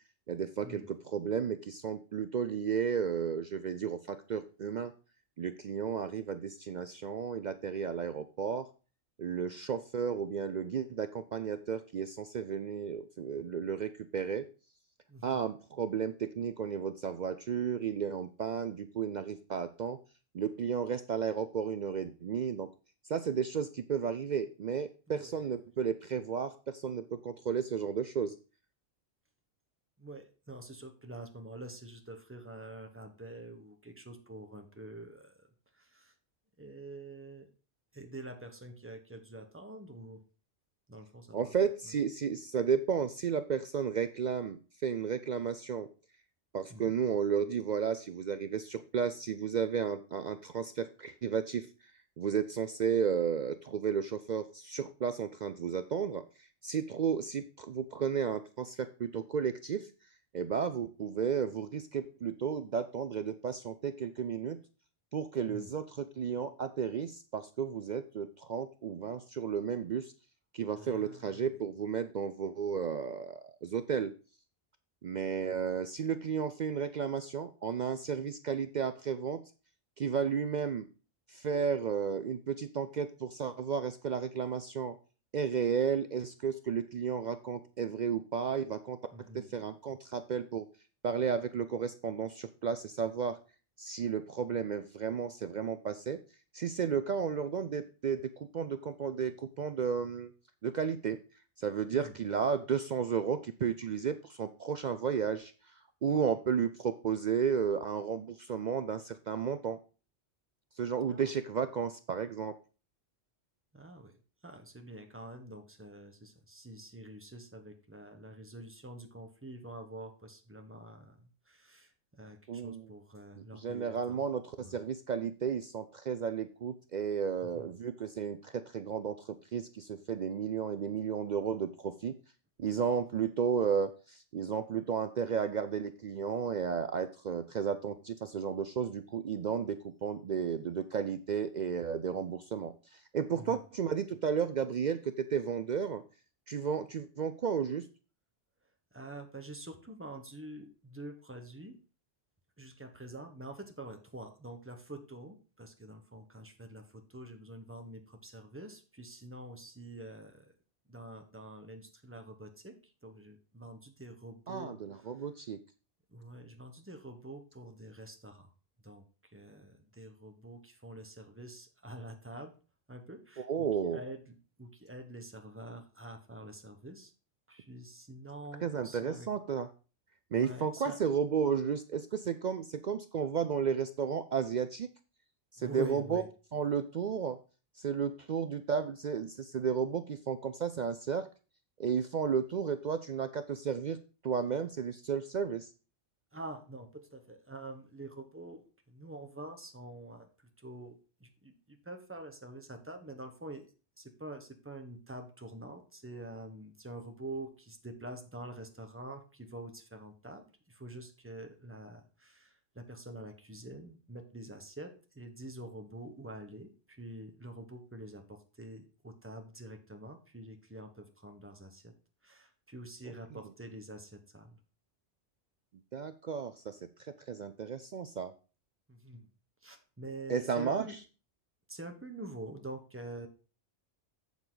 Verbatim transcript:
Il y a des fois Mmh. quelques problèmes, mais qui sont plutôt liés, heu, je vais dire, au facteur humain. Le client arrive à destination, il atterrit à l'aéroport. Le chauffeur ou bien le guide accompagnateur qui est censé venir euh, le, le récupérer a Mmh. un problème technique au niveau de sa voiture, il est en panne, du coup, il n'arrive pas à temps. Le client reste à l'aéroport une heure et demie. Donc, ça, c'est des choses qui peuvent arriver, mais Ouais. personne ne peut les prévoir, personne ne peut contrôler ce genre de choses. Ouais, non, c'est sûr. Puis là, à ce moment-là, c'est juste d'offrir un rabais ou quelque chose pour un peu euh, aider la personne qui a, qui a dû attendre ou dans le fond, ça En doit. fait, Ouais. si, si, ça dépend. Si la personne réclame, fait une réclamation, parce que Mhm. nous, on leur dit, voilà, si vous arrivez sur place, si vous avez un, un- un transfert privatif, vous êtes censé euh, trouver le chauffeur sur place en train de vous attendre. Si, trop, si pr- vous prenez un transfert plutôt collectif, eh ben, vous pouvez, vous risquez plutôt d'attendre et de patienter quelques minutes pour que les Mhm. autres clients atterrissent parce que vous êtes trente ou vingt sur le même bus qui va faire le trajet Ah. pour vous mettre dans vos euh, hôtels. Mais euh, si le client fait une réclamation, on a un service qualité après-vente qui va lui-même faire euh, une petite enquête pour savoir est-ce que la réclamation est réelle, est-ce que ce que le client raconte est vrai ou pas. Il va contacter, Mhm. faire un contre-appel pour parler avec le correspondant sur place et savoir si le problème est vraiment, c'est vraiment passé. Si c'est le cas, on leur donne des, des- des coupons de, compo- des coupons de de qualité. Ça veut dire Mhm. qu'il a deux cents euros qu'il peut utiliser pour son prochain voyage, ou on peut lui proposer euh, un remboursement d'un certain montant, ce genre, ou des Ah, chèques vacances, par exemple. ah oui. Ah, c'est bien quand même. Donc, c'est c'est ça. Si, s'ils réussissent avec la, la résolution du conflit, ils vont avoir possiblement euh, euh, quelque chose Ou- pour euh, leur payer l'attente. Généralement, notre Ouais. service qualité, ils sont très à l'écoute et euh, Mhm. vu que c'est une très très grande entreprise qui se fait des millions et des millions d'euros de profit, ils ont plutôt, euh, ils ont plutôt intérêt à garder les clients et à, à être euh, très attentifs à ce genre de choses. Du coup, ils donnent des coupons des- de, de qualité et euh, des remboursements. Et pourtant, Mhm. tu m'as dit tout à l'heure, Gabriel, que tu étais vendeur. Tu vends, tu vends quoi au juste? Euh, ben, j'ai surtout vendu deux produits jusqu'à présent. Mais en fait, c'est pas vrai, trois. Donc, la photo, parce que dans le fond, quand je fais de la photo, j'ai besoin de vendre mes propres services. Puis sinon aussi, euh, dans, dans l'industrie de la robotique. Donc, j'ai vendu des Ah, robots. de la robotique. Ouais, j'ai vendu des robots pour des restaurants. Donc, euh, des robots qui font le service à la table, un peu, ou qui Oh! aident, ou qui aident les serveurs à faire le service. Puis sinon, Très aussi avec... intéressante, hein. Mais ils Ouais, font quoi ça... ces robots au juste? Est-ce que c'est comme, c'est comme ce qu'on voit dans les restaurants asiatiques? C'est des Oui, oui. robots qui font le tour, c'est le tour du table, c'est c'est- c'est des robots qui font comme ça, c'est un cercle, et ils font le tour et toi, tu n'as qu'à te servir toi-même, c'est du self-service. Ah, non, pas tout à fait. Euh, les robots que nous on vend sont euh, plutôt, ils, ils peuvent faire le service à table, mais dans le fond, ils- c'est pas, c'est pas une table tournante. C'est euh, c'est un robot qui se déplace dans le restaurant, qui va aux différentes tables. Il faut juste que la, la personne à la cuisine mette les assiettes et dise au robot où aller. Puis le robot peut les apporter aux tables directement, puis les clients peuvent prendre leurs assiettes. Puis aussi Ok, rapporter les assiettes sales. d'accord, ça c'est très très intéressant ça. Mhm. Et Mais ça c'est un peu, marche? c'est un peu nouveau, donc euh,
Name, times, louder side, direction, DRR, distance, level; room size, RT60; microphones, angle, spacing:
voice 1, 0.3-4.9 5.4-8.7 9.2-14.5 15.2-20.0 20.3-22.7 23.1-28.3 41.3-45.9 46.5-51.7 52.2-59.9 60.3-64.6 65.1-70.1 70.5-74.1 75.0-79.4 80.0-80.9 81.3-85.0 85.3-89.0 89.3-90.7 91.0-93.4 93.8-96.2 96.5-100.3 100.6-101.2 101.6-105.5 106.0-109.8 110.8-112.5 122.5-122.9 123.4-132.2 132.6-146.0 146.5-147.9 164.5-165.6 173.4-174.0 178.6-179.7 180.3-184.9 185.5-186.2 186.5-187.4 187.8-191.3 191.8-194.0 194.2-195.7 225.9-226.8 227.3-228.3 230.3-230.8, right 7 dB, 55° right, 11 dB, 0.5 m, -33 dB
voice 2, 15.1-15.4 25.1-25.6 30.0-36.1 36.6-37.5 37.9-40.2 40.9-41.5 41.8-41.9 46.7-46.9 65.5-65.7 70.8-71.6 89.1-89.5 101.9-102.1 111.0-111.3 113.7-114.1 114.4-124.2 124.6-124.8 127.5-127.7 143.3-143.6 148.9-151.8 152.6-160.5 160.9-165.1 166.1-168.5 168.8-172.5 172.9-177.1 177.5-179.3 180.3-181.0 185.6-186.3 196.3-203.7 204.0-221.9 222.2-224.6 228.9-229.3 229.6-231.0 231.7-233.3, right 1 dB, 10° right, 6 dB, 1.1 m, -47 dB
8.1 x 7.1 x 3.9 m, 0.34 s
omnidirectional pair, 1.2 m